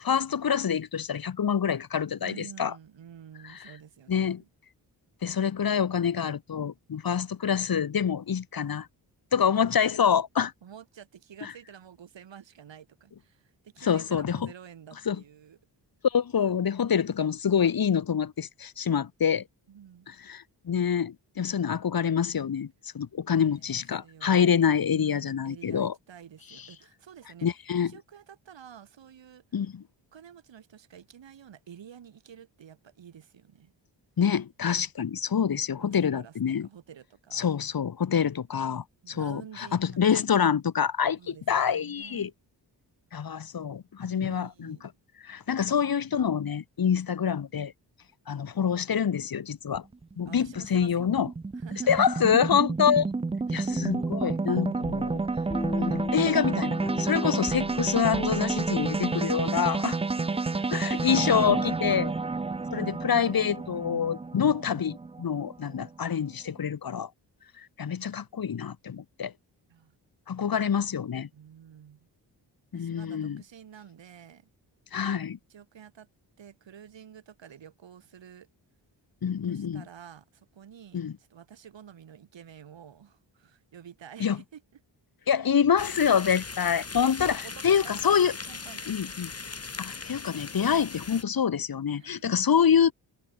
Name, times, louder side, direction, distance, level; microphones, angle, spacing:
voice 1, 0.0-2.7 4.1-4.4 5.2-8.9 9.3-10.5 11.4-11.5 13.8-14.5 15.1-15.2 16.0-19.4 20.1-25.9 27.4-27.9 29.5-29.8 34.2-36.7 37.3-42.3 43.1-44.8 45.2-47.7 48.3-49.8 50.2-51.3 51.9-53.1 53.5-55.2 55.7-60.0 60.7-62.1 62.7-67.1 67.6-69.3 70.3-71.3 72.7-73.4 74.9-75.4 79.2-79.8 80.9-81.1 84.2-84.4 85.3-88.3 88.9-89.3 89.8-92.9, left 7 dB, 50° left, 1.7 m, -26 dB
voice 2, 2.2-4.5 10.6-15.6 19.7-20.1 23.3-27.5 27.8-29.4 30.1-33.7 35.3-37.5 39.0-40.2 41.2-42.3 44.0-44.9 50.3-51.1 51.5-52.0 53.5-53.9 59.4-61.2 69.7-70.0 71.3-72.1 72.7-74.5 75.5-76.1 76.4-78.5 79.5-84.6 86.9-89.0 92.0-92.4, right 8 dB, 80° right, 8.0 m, -50 dB
sound 1, 49.7-66.1, right 3 dB, 15° right, 0.4 m, -30 dB
sound 2, 53.7-59.5, left 2 dB, 15° left, 5.7 m, -37 dB
sound 3, 85.8-91.2, left 4 dB, 35° left, 4.0 m, -39 dB
cardioid pair, 95°, 44 cm